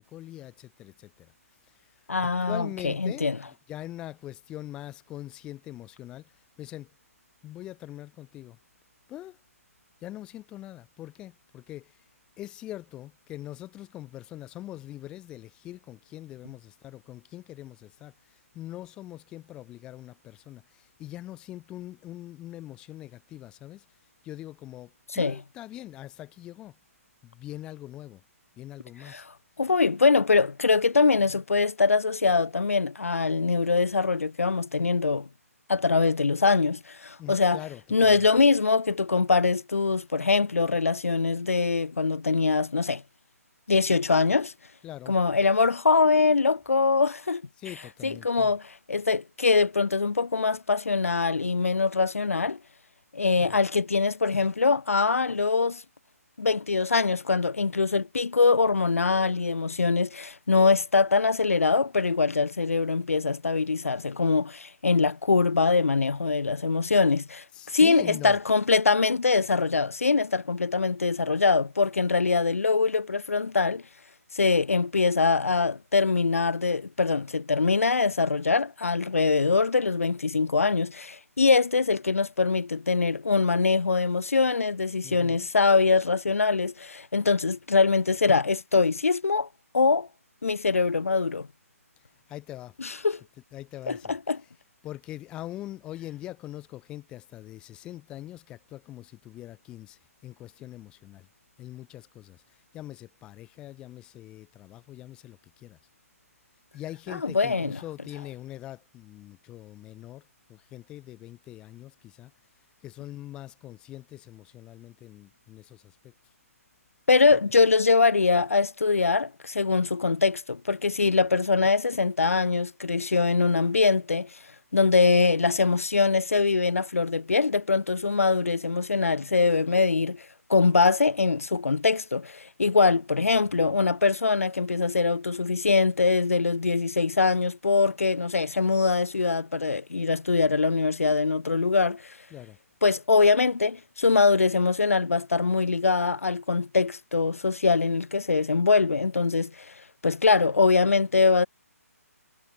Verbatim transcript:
etcétera, etcétera. Ah, Actualmente, ok, entiendo. ya en una cuestión más consciente, emocional, me dicen, voy a terminar contigo. Ah, ya no siento nada. ¿Por qué? Porque es cierto que nosotros como personas somos libres de elegir con quién debemos estar o con quién queremos estar. No somos quien para obligar a una persona. Y ya no siento un, un, una emoción negativa, ¿sabes? Yo digo como, sí. ah, está bien, hasta aquí llegó. Viene algo nuevo, viene algo más. Uy, bueno, pero creo que también eso puede estar asociado también al neurodesarrollo que vamos teniendo a través de los años. O Mm, sea, Claro, no es lo totalmente. mismo que tú compares tus, por ejemplo, relaciones de cuando tenías, no sé, dieciocho años, Claro, como el amor joven, loco, sí, sí, totalmente. como este que de pronto es un poco más pasional y menos racional, eh, Mm, al que tienes, por ejemplo, a los veintidós años, cuando incluso el pico hormonal y de emociones no está tan acelerado, pero igual ya el cerebro empieza a estabilizarse como en la curva de manejo de las emociones, sin Sí, no. estar completamente desarrollado, sin estar completamente desarrollado, porque en realidad el lóbulo prefrontal se empieza a terminar de, perdón, se termina de desarrollar alrededor de los veinticinco años. Y este es el que nos permite tener un manejo de emociones, Ujú. decisiones sabias, racionales. Entonces, realmente será estoicismo o mi cerebro maduro. Ahí te va, te- ahí te va eso. Porque aún hoy en día conozco gente hasta de sesenta años que actúa como si tuviera quince en cuestión emocional, en muchas cosas. Llámese pareja, llámese trabajo, llámese lo que quieras. Y hay Ah, gente que bueno, incluso pero tiene una edad mucho menor, o gente de veinte años quizá, que son más conscientes emocionalmente en, en esos aspectos. Pero yo los llevaría a estudiar según su contexto, porque si la persona de sesenta años creció en un ambiente donde las emociones se viven a flor de piel, de pronto su madurez emocional se debe medir con base en su contexto. Igual, por ejemplo, una persona que empieza a ser autosuficiente desde los dieciséis años porque, no sé, se muda de ciudad para ir a estudiar a la universidad en otro lugar, Claro, pues obviamente su madurez emocional va a estar muy ligada al contexto social en el que se desenvuelve. Entonces, pues claro, obviamente va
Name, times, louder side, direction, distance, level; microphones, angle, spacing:
voice 1, 0.0-1.3 1.7-6.9 7.4-8.6 9.1-9.4 10.0-12.1 12.4-23.9 24.2-26.8 27.2-28.2 28.5-29.3 37.2-38.3 44.8-45.2 47.6-48.5 53.4-53.6 67.5-68.4 85.0-85.5 92.0-92.8 93.5-94.5 94.8-101.3 101.6-105.8 106.7-112.3 112.8-116.1 142.3-142.6, left 14 dB, 10° left, 0.5 m, -42 dB
voice 2, 2.1-3.4 25.2-25.3 29.1-29.2 29.6-35.3 35.7-37.6 37.9-43.0 43.7-44.5 45.1-47.4 48.0-52.6 53.1-55.8 56.4-73.8 74.3-89.5 89.7-90.1 90.4-91.5 92.8-93.2 93.9-94.4 107.2-107.8 117.1-124.3 124.7-130.2 130.5-142.2 142.8-149.7 150.0-151.5, left 4 dB, 60° left, 0.6 m, -23 dB
figure-of-eight pair, 140°, 8 cm